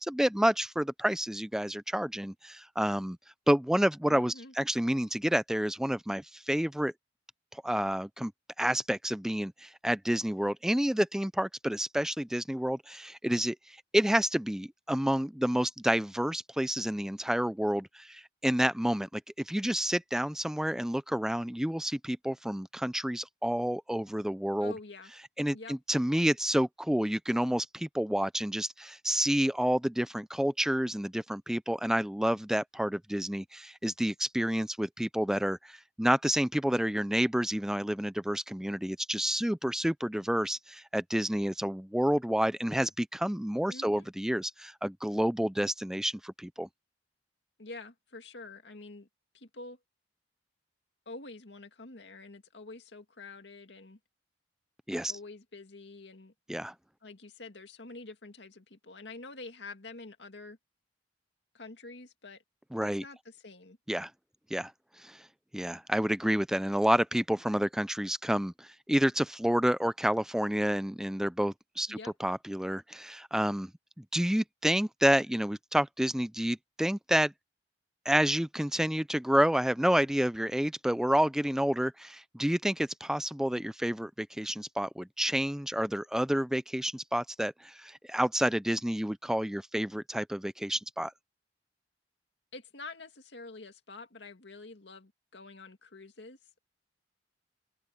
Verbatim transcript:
it's a bit much for the prices you guys are charging. Um, but one of what I was Mhm. actually meaning to get at there is one of my favorite p- uh, com- aspects of being at Disney World, any of the theme parks, but especially Disney World, it is it, it has to be among the most diverse places in the entire world in that moment. Like if you just sit down somewhere and look around, you will see people from countries all over the world, Oh, yeah. and it Yep. and to me it's so cool. You can almost people watch and just see all the different cultures and the different people, and I love that part of Disney is the experience with people that are not the same people that are your neighbors. Even though I live in a diverse community, it's just super super diverse at Disney. It's a worldwide and has become more so Mhm. over the years a global destination for people. Yeah, for sure. I mean, people always wanna come there, and it's always so crowded and Yes. always busy, and Yeah. like you said, there's so many different types of people, and I know they have them in other countries, but it's Right. not the same. Yeah. Yeah. Yeah, I would agree with that. And a lot of people from other countries come either to Florida or California, and, and they're both super Yep. popular. Um, do you think that, you know, we've talked Disney, do you think that as you continue to grow, I have no idea of your age, but we're all getting older. Do you think it's possible that your favorite vacation spot would change? Are there other vacation spots that outside of Disney you would call your favorite type of vacation spot? It's not necessarily a spot, but I really love going on cruises.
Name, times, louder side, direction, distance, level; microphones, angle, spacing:
voice 1, 0.0-3.2 3.5-6.9 7.5-8.3 8.6-19.2 19.5-24.7 25.4-46.7 54.9-55.1 56.5-56.7 62.7-63.0 63.9-64.1 64.5-64.7 65.0-65.2 65.5-73.7 74.0-77.3 78.1-91.1, equal, 5° right, 0.4 m, -29 dB
voice 2, 4.1-4.5 24.6-25.1 25.5-25.8 43.7-44.1 47.6-49.1 49.3-49.8 51.1-54.0 55.1-56.3 57.0-60.6 61.5-62.4 62.8-63.8 71.9-72.1 92.5-96.4, left 3 dB, 80° left, 2.1 m, -47 dB
head